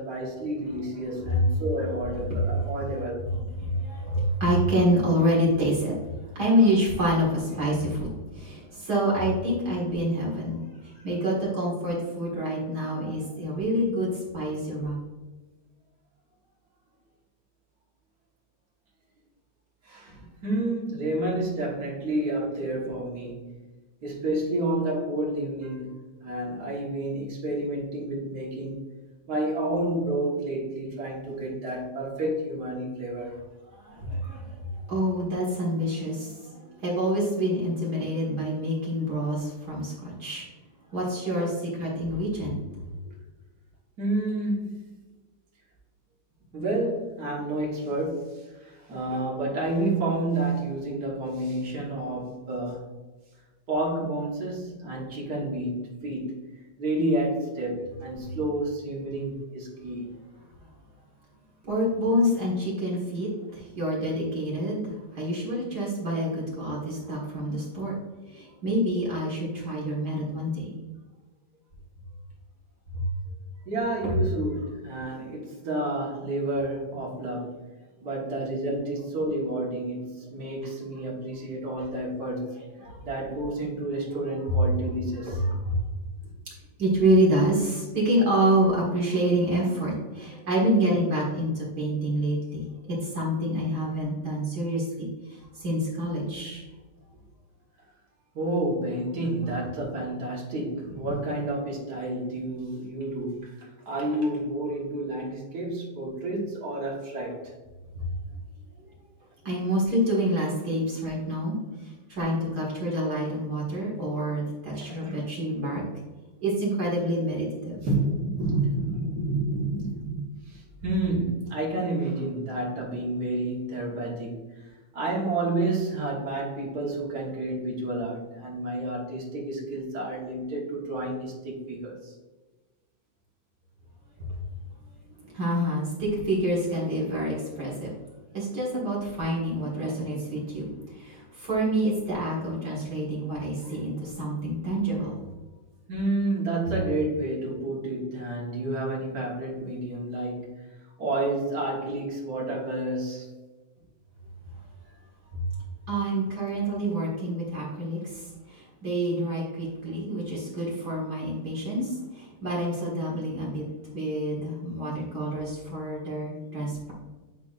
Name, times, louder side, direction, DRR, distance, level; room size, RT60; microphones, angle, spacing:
voice 1, 0.0-3.2 19.8-23.6 24.0-28.8 29.3-33.4 41.4-41.5 44.0-44.8 46.5-52.8 53.7-56.3 56.8-60.1 73.6-77.7 78.0-82.5 83.0-85.4 98.3-107.5 114.8-115.2 117.9-124.7 124.9-132.1 145.9-150.6 151.0-153.3, right 2 dB, 70° right, -4 dB, 0.9 m, -30 dB
voice 2, 2.3-2.7 3.3-15.0 33.7-40.4 40.9-42.6 61.6-67.9 68.3-70.8 72.9-73.1 74.0-74.1 82.8-83.0 84.5-84.6 85.2-85.8 86.8-96.6 107.9-108.1 109.4-115.8 116.4-117.8 134.3-134.4 135.2-137.9 138.3-145.2 155.3-155.5 155.9-163.6 163.9-166.9, equal, 40° right, -5 dB, 1.5 m, -27 dB
10.0 x 4.0 x 2.5 m, 1.2 s
omnidirectional pair, 3.9 m